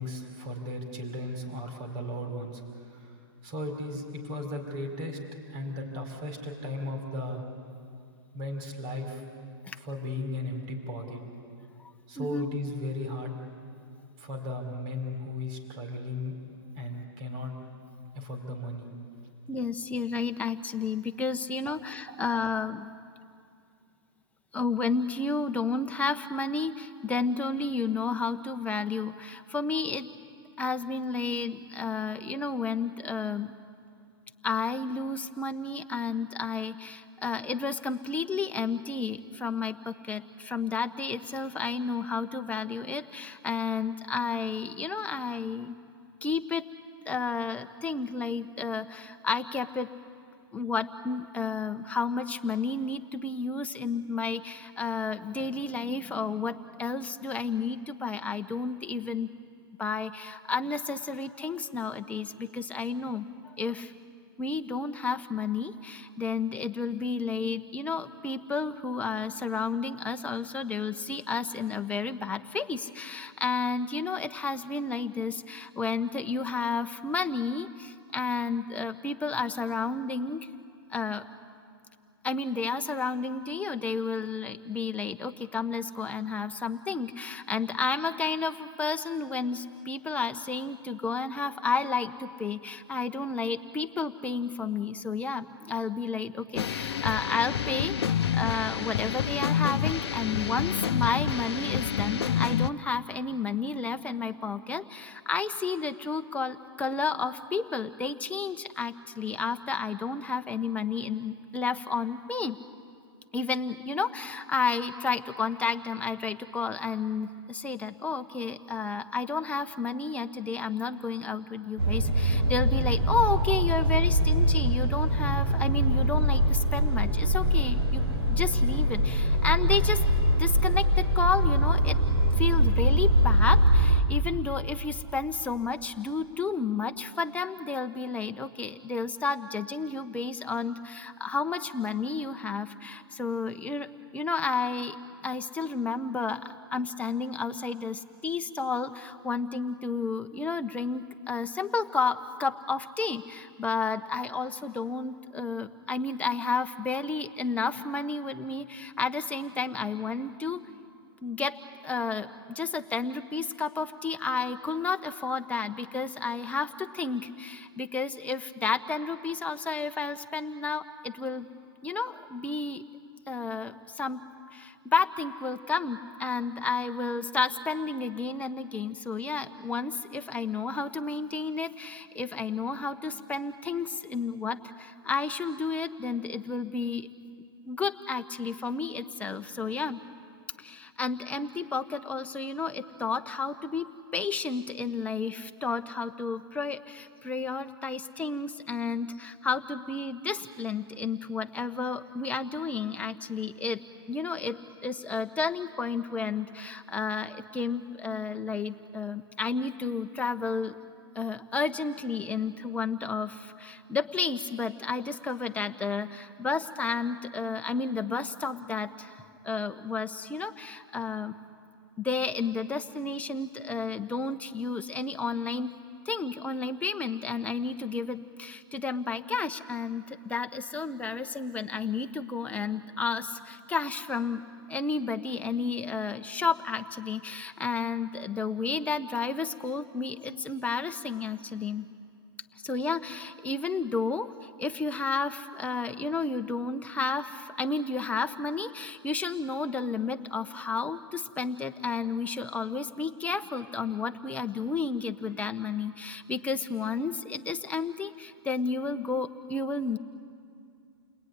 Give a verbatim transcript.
for their children or for the loved ones. So it is it was the greatest and the toughest time of the men's life for being an empty pocket. So Mm-hmm. it is very hard for the men who is struggling and cannot afford the money. Yes, you're right, actually, because you know, uh, uh, when you don't have money, then only you know how to value. For me, it has been like, uh, you know, when uh, I lose money and I uh, it was completely empty from my pocket. From that day itself, I know how to value it, and I, you know, I keep it. Uh, think like uh, I kept it what uh, how much money need to be used in my uh, daily life, or what else do I need to buy. I don't even buy unnecessary things nowadays, because I know if we don't have money, then it will be like, you know, people who are surrounding us also, they will see us in a very bad face. And you know, it has been like this. When th- you have money and uh, people are surrounding, uh, I mean, they are surrounding to you. They will like, be like, okay, come, let's go and have something. And I'm a kind of a person, when s- people are saying to go and have, I like to pay. I don't like people paying for me. So yeah, I'll be like, okay, uh, I'll pay uh, whatever they are having. And once my money is done, I don't have any money left in my pocket. I see the true col- color of people. They change actually after I don't have any money in left on me. Even, you know, I try to contact them, I try to call and say that, oh, okay, uh, I don't have money yet today, I'm not going out with you guys. They'll be like, oh, okay, you're very stingy, you don't have, I mean, you don't like to spend much, it's okay, you just leave it. And they just disconnect the call. You know, it feels really bad. Even though if you spend so much, do too much for them, they'll be like, okay, they'll start judging you based on how much money you have. So you you know, I I still remember I'm standing outside this tea stall wanting to, you know, drink a simple cup cup of tea, but I also don't. Uh, I mean, I have barely enough money with me. At the same time, I want to get uh, just a ten rupees cup of tea. I could not afford that, because I have to think, because if that ten rupees also, if I'll spend now, it will, you know, be uh, some bad thing will come and I will start spending again and again. So yeah, once if I know how to maintain it, if I know how to spend things in what I should do it, then it will be good actually for me itself. So yeah. And empty pocket also, you know, it taught how to be patient in life, taught how to pri- prioritize things, and how to be disciplined into whatever we are doing. Actually, it, you know, it is a turning point when uh, it came uh, like uh, I need to travel uh, urgently into one of the place, but I discovered that the bus stand, uh, I mean the bus stop that uh, was, you know, uh, there in the destination, uh, don't use any online thing, online payment, and I need to give it to them by cash. And that is so embarrassing when I need to go and ask cash from anybody, any uh, shop actually. And the way that driver scolded me, it's embarrassing actually. So yeah, even though if you have uh, you know, you don't have, I mean you have money, you should know the limit of how to spend it, and we should always be careful on what we are doing it with that money. Because once it is empty, then you will go you will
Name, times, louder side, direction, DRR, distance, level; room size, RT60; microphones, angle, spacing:
voice 1, 0.0-3.1 3.4-5.2 5.5-7.4 8.3-9.2 9.8-11.2 12.1-13.3 14.2-16.3 16.7-17.5 18.1-18.9 21.7-21.8 22.1-22.2, left 1 dB, 40° right, 4 dB, 4.9 m, -36 dB
voice 2, 12.2-12.6 19.5-22.9 24.5-30.1 30.6-33.5 34.4-45.7 46.2-46.7 47.1-49.9 50.5-59.3 59.8-63.9 64.4-80.5 80.9-81.2 82.2-112.6 113.3-128.0 128.3-130.0 130.4-132.0 132.3-143.9 144.1-145.0 145.2-160.6 161.2-161.5 161.8-171.5 171.8-172.8 173.3-187.1 187.7-190.0 190.6-203.8 204.1-210.8 211.1-221.3 222.0-225.7 226.0-234.4 234.7-241.8 242.6-260.0, left 4 dB, 10° left, 6 dB, 1.1 m, -31 dB
sound 1, 96.6-102.7, left 9 dB, 85° left, 0.7 m, -28 dB
sound 2, 121.8-134.0, equal, 90° right, 4.9 m, -23 dB
29.5 x 20.5 x 9.7 m, 2.4 s
hypercardioid pair, 125°, 13 cm